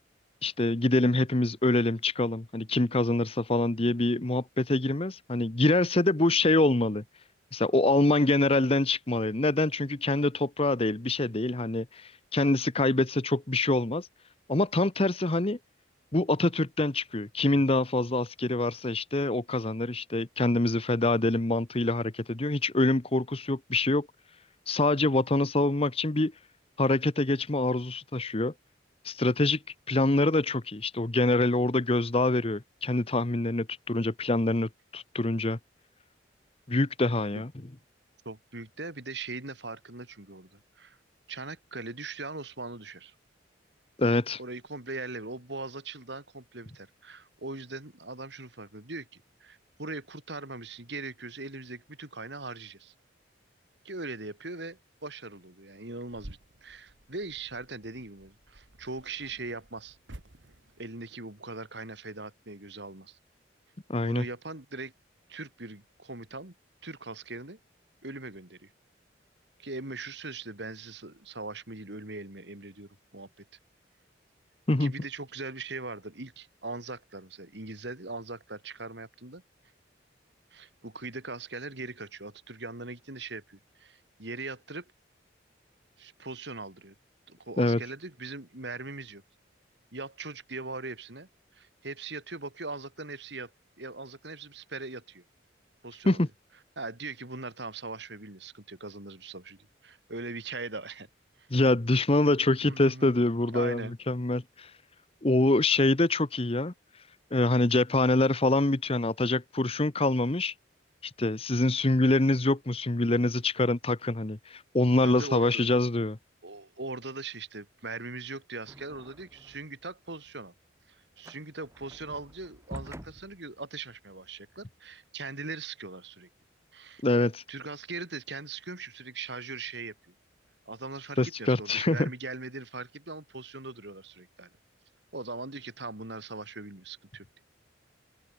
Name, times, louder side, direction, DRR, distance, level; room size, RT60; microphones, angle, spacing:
voice 1, 0.4-7.0 7.5-14.1 14.5-15.6 16.1-24.1 24.7-26.3 26.8-28.5 29.0-29.6 29.9-35.6 36.7-37.5 44.0-44.4 63.9-64.2 74.7-74.9 87.6-87.8 96.1-96.3 101.5-103.8 104.1-104.7 105.2-106.7 107.3-110.5 111.0-116.2 127.0-127.4 131.2-132.1, left 2 dB, 30° left, 1.0 m, -25 dB
voice 2, 38.2-41.0 41.3-43.1 44.4-52.9 53.8-60.0 60.8-63.2 64.0-64.9 65.3-66.5 66.8-67.6 68.0-68.7 69.6-73.3 74.8-79.4 80.5-84.8 86.0-86.9 87.3-89.2 89.9-93.5 93.8-95.2 95.8-96.2 96.7-101.1 101.4-101.5 102.6-103.1 103.5-103.9 115.0-115.6 116.4-120.5 120.9-126.3 126.7-127.0 127.5-129.9 130.7-134.5 135.1-137.2, right 3 dB, 65° right, 3.3 m, -40 dB
sound 1, 56.1-61.0, right 1 dB, 80° right, 2.4 m, -51 dB
sound 2, 118.7-119.8 120.1-124.7, right 1 dB, 15° right, 2.6 m, -48 dB
open air
head